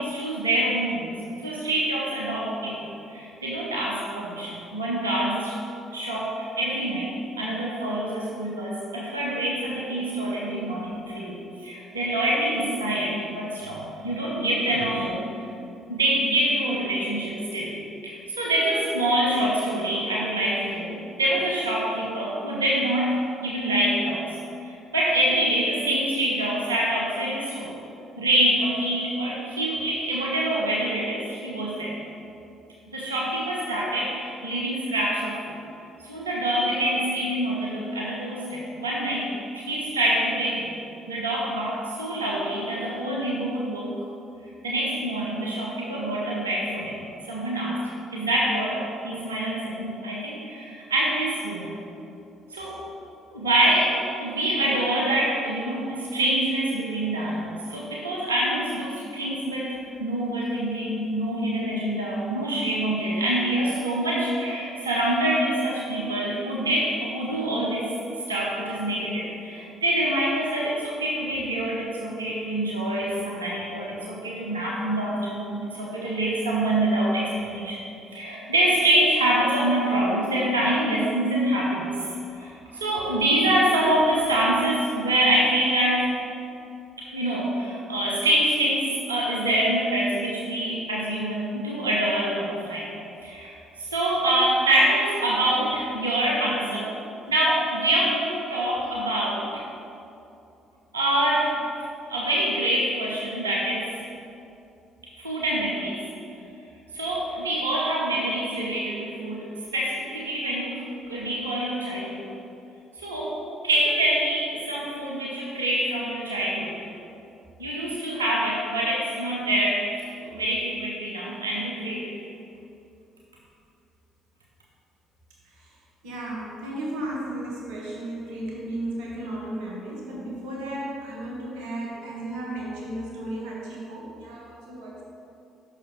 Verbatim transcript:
to their own rules. So street talks about people. They don't ask permission. One guards shop every night, another follows a school bus, a third waits at the tea stall every morning to fill it. Their loyalty is silent but strong. You don't give them a home, they give you a relationship still. So there's a small short story I would like to tell. There was a shopkeeper who did not even like dogs. But every day the same street dog sat outside his store. Rain or heat or he, whatever weather it is, he was there. The shopkeeper started leaving scraps of food. So the dog began sleeping on the do- at the doorstep. One night, thieves tried to wake him. The dog barked so loudly that the whole neighborhood woke. The next morning, the shopkeeper bought a bed for him. Someone asked, "Is that your dog?" He smiled and said, "I think I'm his human." So, why we adore that, you know, strangeness between the animals? So, because animals do things with no overthinking, no hidden agenda, no shame or guilt, and we are so much surrounded with such people who did who do all this stuff which is negative. They remind us that it's okay to be weird, it's okay to enjoy sunlight, or it's okay to nap in the afternoon, it's okay to hate someone without explanation. Their strange habits are not problems, they're tiny lessons in happiness. So these are some of the stances where I feel that, you know, uh, strange things uh, is there in the pets which we as human do adore or want to find. So uh, that was about your answer. Now we are going to talk about our a very great question, that is food and memories. So we all have memories related to food, specifically when you recall your childhood. So can you tell me some food which you crave from your childhood? You used to have it, but it's not there very frequently now, and you crave it. Yeah, thank you for asking this question. It really brings back a lot of memories. But before that, I want to add, as you have mentioned, the story Hachiko. You have also watched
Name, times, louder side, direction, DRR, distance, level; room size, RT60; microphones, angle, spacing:
voice 1, 0.0-5.6 5.9-15.5 15.9-17.8 18.0-24.3 24.6-27.7 28.2-32.0 32.9-35.5 36.0-40.7 41.1-44.0 44.6-47.0 47.2-47.8 48.1-51.7 52.5-52.8 53.3-59.7 60.0-67.9 68.3-82.0 82.3-86.1 87.0-92.9 93.2-96.9 97.3-99.6 100.9-101.6 102.1-104.0 105.2-106.0 106.9-112.2 113.0-116.7 117.6-119.9 120.2-122.1, right 1 dB, 85° right, -4 dB, 0.7 m, -25 dB
voice 2, 125.4-135.0, right 1 dB, 65° right, -3 dB, 1.1 m, -35 dB
6.0 x 4.1 x 5.8 m, 2.7 s
figure-of-eight pair, 50°, 0 cm